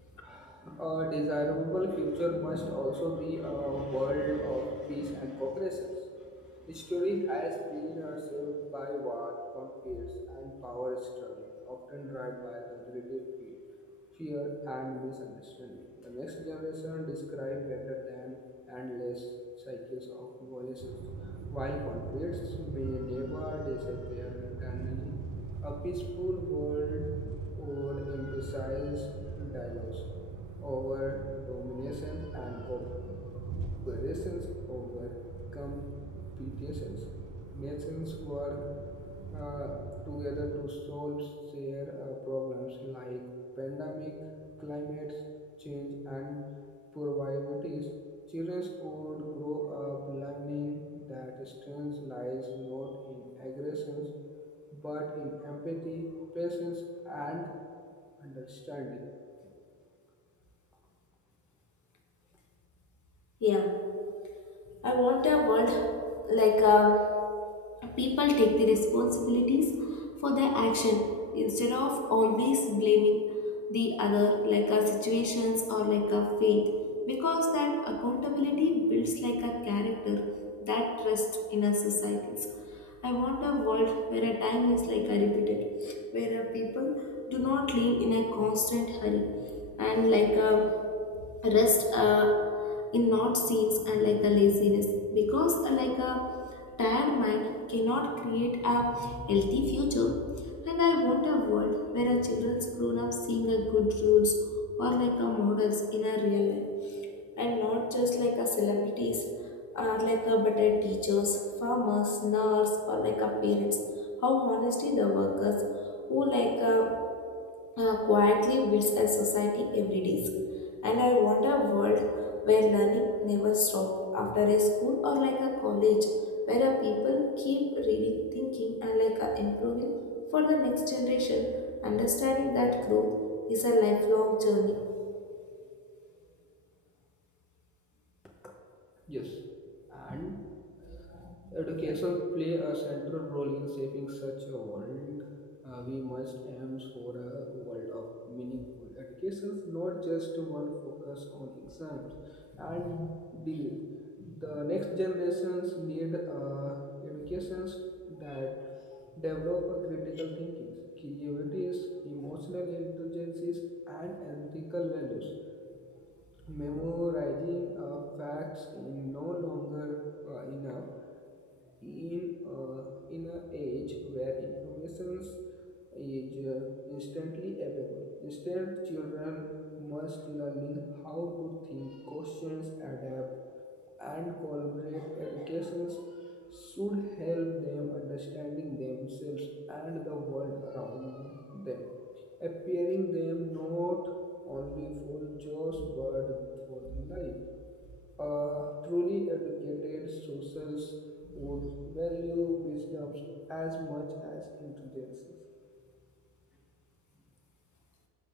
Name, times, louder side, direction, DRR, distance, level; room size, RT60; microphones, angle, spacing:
voice 1, 0.2-13.5 14.1-18.4 18.7-19.3 19.7-20.9 21.2-25.1 25.6-27.1 27.5-30.0 30.6-33.1 33.8-35.2 35.5-35.8 36.4-37.1 37.5-38.6 39.3-39.8 40.0-43.3 43.6-44.3 44.6-45.2 45.6-46.5 46.9-47.9 48.3-54.1 54.7-57.5 58.2-59.0 139.1-139.4 139.9-140.4 141.5-145.3 145.6-153.8 154.3-157.8 158.1-158.5 159.2-163.6 163.9-165.3 166.5-170.9 171.8-175.3 175.9-179.5 179.8-183.3 184.0-191.8 192.4-194.0 194.5-196.4 196.7-197.4 198.2-200.9 201.3-203.2 203.5-205.3, equal, ahead, -2 dB, 0.6 m, -37 dB
sound 1, 20.8-40.6, right 4 dB, 65° right, 0.7 m, -41 dB
voice 2, 63.4-63.8 64.8-65.9 66.2-67.1 67.8-71.1 71.3-73.2 73.7-76.7 77.1-80.2 80.6-82.4 82.7-89.3 89.8-90.8 91.4-96.2 96.8-100.2 100.6-104.4 104.8-107.1 107.4-109.2 109.7-113.8 114.2-115.6 116.1-116.9 117.8-120.3 120.8-126.1 126.5-129.9 130.3-131.5 131.8-133.1 133.5-134.8 140.8-141.3 154.2-154.3 158.3-158.4, left 3 dB, 35° left, 1 dB, 1.1 m, -27 dB
10.5 x 3.8 x 2.5 m, 2.4 s
supercardioid pair, 65°, 49 cm